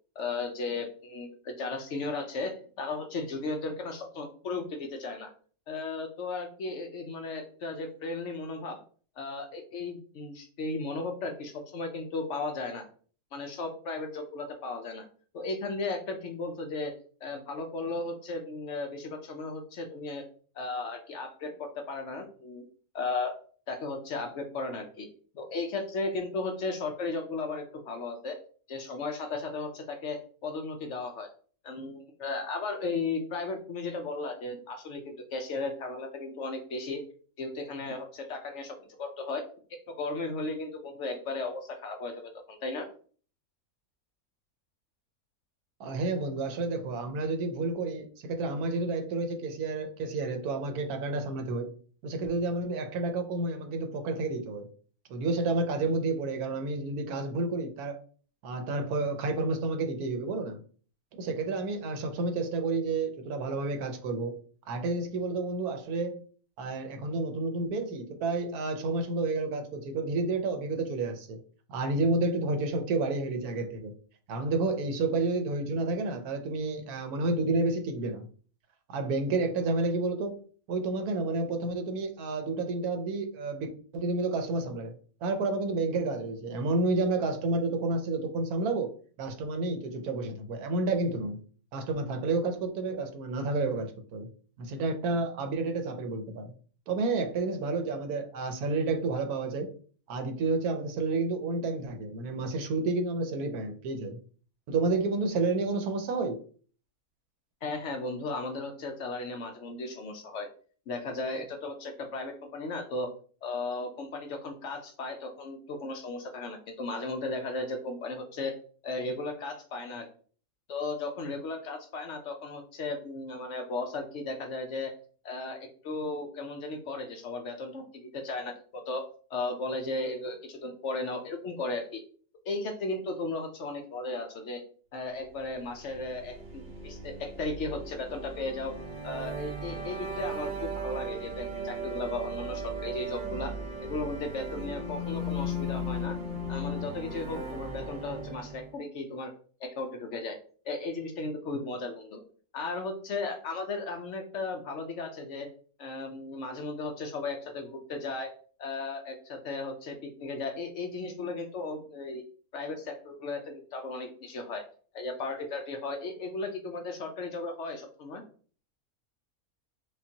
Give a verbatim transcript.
আহ, যে উম, যারা সিনিয়র আছে তারা হচ্ছে জুনিয়রদেরকে না সবসময় উপরে উঠতে দিতে চায় না। আহ, তো আর কি এ- এ মানে একটা যে ফ্রেন্ডলি মনোভাব, আহ, এ- এই উম, এই মনোভাবটা আর কি সবসময় কিন্তু পাওয়া যায় না, মানে সব প্রাইভেট জব গুলাতে পাওয়া যায় না। তো এখান দিয়ে একটা ঠিক বলছো যে আহ, ভালো করলেও হচ্ছে উম, আহ, বেশিরভাগ সময় হচ্ছে তুমি আহ, আর কি আপগ্রেড করতে পারে না, উম, আহ, তাকে হচ্ছে আপগ্রেড করে না আর কি। তো এই ক্ষেত্রে কিন্তু হচ্ছে সরকারি জবগুলো আবার একটু ভালো আছে, যে সময়ের সাথে সাথে হচ্ছে তাকে পদোন্নতি দেওয়া হয়। উম, আহ, আবার এই প্রাইভেট তুমি যেটা বললা যে আসলে কিন্তু ক্যাশিয়ারের ঝামেলাটা কিন্তু অনেক বেশি, যেহেতু এখানে হচ্ছে টাকা নিয়ে সবকিছু করতে হয়। একটু গরমিল হলে কিন্তু বন্ধু একবারে অবস্থা খারাপ হয়ে যাবে তখন, তাই না? আহ হ্যাঁ বন্ধু, আসলে দেখো আমরা যদি ভুল করি সেক্ষেত্রে আমার যেহেতু দায়িত্ব রয়েছে ক্যাশিয়ার ক্যাশিয়ারে, তো আমাকে টাকাটা সামলাতে হয়। তো সেক্ষেত্রে যদি আমার কিন্তু একটা টাকাও কম হয় আমাকে কিন্তু পকেট থেকে দিতে হয়। যদিও সেটা আমার কাজের মধ্যেই পড়ে, কারণ আমি যদি কাজ ভুল করি তার আহ, তার ফ- খাই ফরমাস তো আমাকে দিতেই হবে, বলো না? তো সেক্ষেত্রে আমি আহ, সবসময় চেষ্টা করি যে যতটা ভালোভাবে কাজ করব। আর একটা জিনিস কি বলতো বন্ধু, আসলে আর এখন তো নতুন নতুন পেয়েছি, তো প্রায় আহ, ছ মাস মতো হয়ে গেল কাজ করছি, তো ধীরে ধীরে একটা অভিজ্ঞতা চলে আসছে। আর নিজের মধ্যে একটু ধৈর্য শক্তিও বাড়িয়ে ফেলেছি আগের থেকে। কারণ দেখো এইসব কাজে যদি ধৈর্য না থাকে না, তাহলে তুমি আহ, মনে হয় দুদিনের বেশি টিকবে না। আর ব্যাংকের একটা ঝামেলা কি বলতো, ওই তোমাকে না মানে প্রথমে তো তুমি আহ, দুটা তিনটা অব্দি আহ, বিকেল অব্দি তুমি তো কাস্টমার সামলাবে। তারপর আবার কিন্তু ব্যাংকের কাজ রয়েছে, এমন নয় যে আমরা কাস্টমার যতক্ষণ আসছে ততক্ষণ সামলাবো, কাস্টমার নেই তো চুপচাপ বসে থাকবো, এমনটা কিন্তু নয়। কাস্টমার থাকলেও কাজ করতে হবে, কাস্টমার না থাকলেও কাজ করতে হবে। আর সেটা একটা আহ, বিরাট একটা চাপের বলতে পারো। তবে হ্যাঁ, একটা জিনিস ভালো যে আমাদের স্যালারিটা একটু ভালো পাওয়া যায়। আর দ্বিতীয় হচ্ছে আমাদের স্যালারি কিন্তু অন টাইম থাকে, মানে মাসের শুরুতেই কিন্তু আমরা স্যালারি পাই পেয়ে যাই। তো তোমাদের কি বন্ধু স্যালারি নিয়ে কোনো সমস্যা হয়? হ্যাঁ হ্যাঁ বন্ধু, আমাদের হচ্ছে স্যালারি নিয়ে মাঝে মধ্যেই সমস্যা হয়। দেখা যায় এটা তো হচ্ছে একটা প্রাইভেট কোম্পানি না, তো কোম্পানি যখন কাজ পায় তখন তো কোনো সমস্যা থাকে না, কিন্তু মাঝে মধ্যে দেখা যায় যে কোম্পানি হচ্ছে রেগুলার কাজ পায় না। তো যখন রেগুলার কাজ পায় না তখন হচ্ছে উম, মানে বস আর কি দেখা যায় যে আহ, একটু কেমন জানি করে, যে সবার বেতনটা আর কি দিতে চায় না ঠিক মতো, বলে যে এগ- কিছুদিন পরে নাও, এরকম করে আর কি। তো এই ক্ষেত্রে কিন্তু তোমরা হচ্ছে অনেক মজায় আছো যে আহ, একবারে মাসের আহ, এক বিশ তে- এক তারিখে হচ্ছে বেতনটা পেয়ে যাও। আহ, এই এই এই দিকটা আমার খুব ভালো লাগে, যে ব্যাংকের চাকরিগুলা বা অন্যান্য সরকারি যে জব গুলা, এগুলোর মধ্যে বেতন নিয়ে কখনো কোনো অসুবিধা হয় না। আহ, মানে যত কিছুই হোক তোমার বেতনটা হচ্ছে মাসের এক তারিখেই তোমার অ্যাকাউন্টে ঢুকে যায়। এ- এই জিনিসটা কিন্তু খুবই মজার বন্ধু। আর হচ্ছে আমাদের এমন একটা ভালো দিক আছে যে আম, মাঝে মধ্যে হচ্ছে সবাই একসাথে ঘুরতে যায়, আহ, একসাথে হচ্ছে পিকনিকে যায়। এই এই জিনিসগুলো কিন্তু প্রাইভেট সেক্টর গুলোতে কিন্তু আবার অনেক বেশি হয়। এই যে পার্টি টার্টি হয়, এ- এগুলা কি তোমাদের সরকারি জবে হয় সবসময়?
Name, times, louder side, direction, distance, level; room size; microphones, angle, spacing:
voice 1, 0.2-5.3 5.7-8.8 9.2-12.9 13.3-15.0 15.3-16.9 17.2-20.2 20.5-22.6 22.9-23.4 23.7-25.1 25.3-28.4 28.7-31.3 31.6-37.0 37.4-39.4 39.7-42.9 107.6-110.5 110.9-113.1 113.4-118.6 118.8-120.1 120.7-124.9 125.2-129.0 129.3-132.0 132.5-134.6 134.9-138.8 139.0-143.6 143.8-146.2 146.5-149.3 149.6-150.4 150.6-152.2 152.5-155.5 155.8-158.3 158.6-162.2 162.5-164.6 164.9-168.2, left 3 dB, 65° left, 0.8 m, -35 dB
voice 2, 45.8-51.7 52.0-54.7 55.1-58.0 58.4-60.6 61.2-64.3 64.7-66.2 66.6-71.4 71.7-73.9 74.3-78.3 78.9-80.4 80.7-84.9 85.2-91.4 91.7-94.3 94.6-96.5 96.9-99.7 100.1-104.2 104.7-106.4, right 3 dB, 85° right, 1.2 m, -30 dB
Magic Forest, 135.7-148.7, equal, 45° right, 0.8 m, -36 dB
5.1 x 2.3 x 2.8 m
omnidirectional pair, 1.5 m